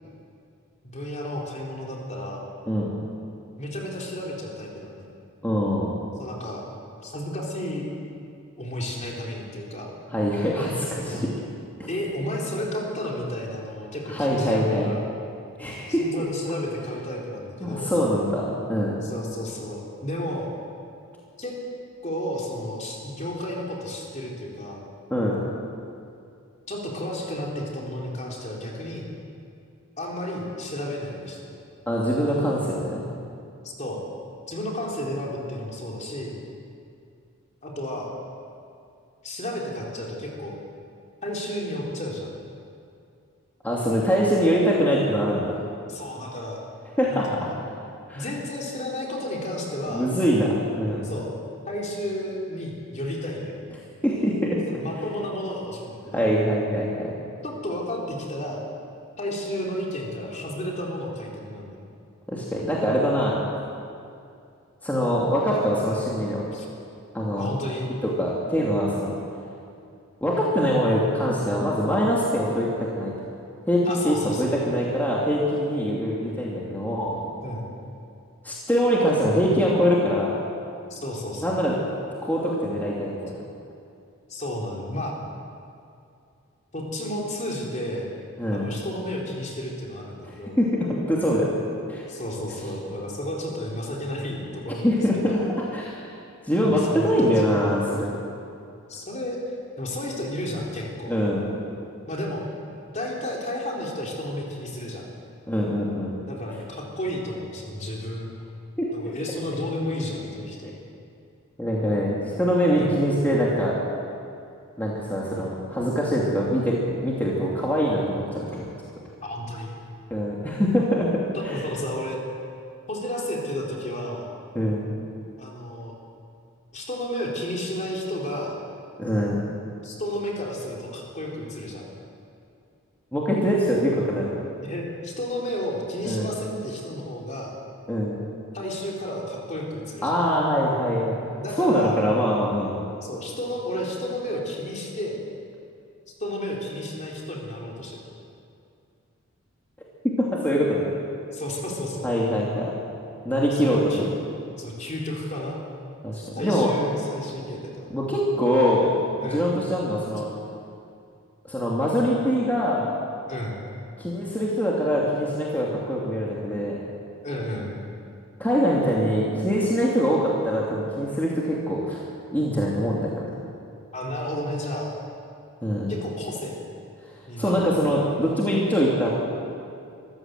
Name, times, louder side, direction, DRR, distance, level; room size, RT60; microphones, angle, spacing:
voice 1, 0.8-2.4 3.6-5.1 6.2-6.6 7.0-7.9 8.6-10.0 11.1-11.2 11.9-15.0 15.9-18.0 19.0-20.5 21.4-21.6 22.0-24.8 26.7-29.1 30.0-31.5 33.6-34.0 34.5-36.4 37.6-38.1 39.2-40.5 41.2-42.3 45.9-46.6 47.1-47.5 48.1-50.1 51.0-51.3 51.7-53.5 54.7-56.3 57.4-58.6 59.2-61.8 65.9-66.1 66.5-66.7 67.4-67.9 73.9-74.5 77.4-77.7 80.9-81.6 84.3-85.1 86.7-88.1 88.5-90.6 92.1-95.4 96.7-97.7 98.9-99.4 99.8-101.2 102.1-102.5 102.9-105.1 106.3-108.3 108.9-110.7 112.7-113.0 119.2-119.8 121.3-122.2 122.9-124.3 125.4-125.9 126.7-128.6 129.8-131.9 134.6-137.6 138.5-140.2 141.4-142.0 143.0-145.2 146.2-148.1 151.3-152.1 153.3-154.1 154.6-155.6 156.1-157.9 159.2-159.4 163.3-163.6 167.2-167.7 173.9-174.9 175.9-176.6 177.3-177.6, left 1 dB, 35° left, -2 dB, 4.0 m, -32 dB
voice 2, 5.4-5.9 10.1-11.3 11.8-11.9 14.1-14.9 15.6-16.2 17.6-19.0 25.1-25.5 31.9-33.1 43.6-45.6 47.0-47.3 48.1-48.2 49.9-51.1 54.0-54.6 56.1-57.1 62.3-63.4 64.8-66.4 67.1-67.5 68.0-69.1 70.2-73.1 73.7-77.2 78.4-80.4 81.4-81.8 82.2-83.3 88.4-88.7 90.2-91.6 91.9-92.0 94.8-95.5 95.7-96.1 96.5-98.2 101.1-101.5 105.5-106.1 108.8-108.9 110.6-110.7 111.6-113.7 114.8-116.8 117.0-118.7 120.1-121.6 124.5-124.8 129.0-129.4 133.1-134.3 136.0-136.3 137.9-138.2 140.0-141.2 141.6-142.8 150.0-150.9 152.0-152.7 153.2-154.1 156.0-156.7 157.9-159.0 159.3-160.3 161.4-163.0 164.0-166.8 168.4-172.0 172.3-173.3 175.6-175.9 177.4-179.1, equal, 10° left, -5 dB, 2.7 m, -23 dB
25.0 x 15.0 x 7.9 m, 2.4 s
head